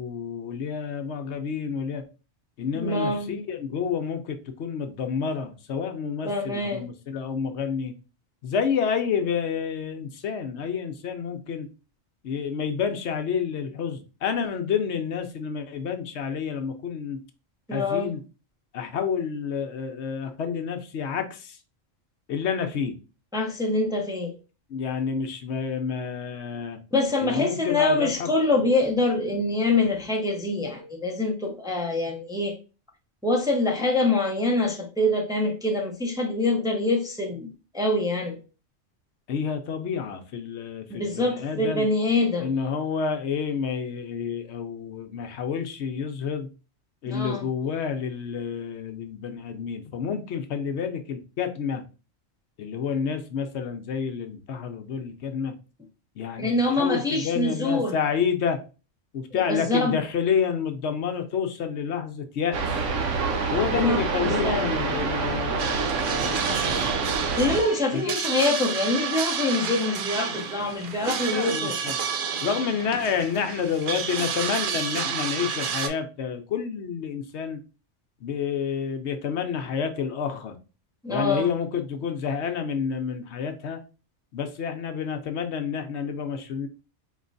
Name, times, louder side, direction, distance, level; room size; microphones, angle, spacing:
voice 1, 0.0-2.0 2.6-7.9 8.4-11.7 12.2-17.2 17.7-18.2 18.7-21.6 22.3-23.0 24.7-26.8 27.2-28.3 39.3-41.9 42.4-46.5 47.0-51.8 52.6-55.5 56.2-58.6 59.1-62.6 63.5-66.9 67.9-68.1 70.2-70.3 71.3-72.0 72.4-77.6 78.2-80.6 81.1-83.8 84.3-86.7, left 6 dB, 70° left, 0.9 m, -29 dB
voice 2, 2.7-3.4 6.2-6.8 17.7-18.1 23.3-24.3 26.9-32.6 33.2-37.5 37.7-38.4 40.9-42.5 47.1-47.4 56.4-57.9 59.3-60.0 63.8-64.0 64.4-64.7 67.4-71.8 81.0-81.5, left 2 dB, 5° right, 0.6 m, -25 dB
sound 1, 62.5-67.6, right 4 dB, 85° right, 1.0 m, -27 dB
sound 2, 65.6-75.9, right 7 dB, 60° right, 0.6 m, -30 dB
4.4 x 3.1 x 2.5 m
omnidirectional pair, 1.2 m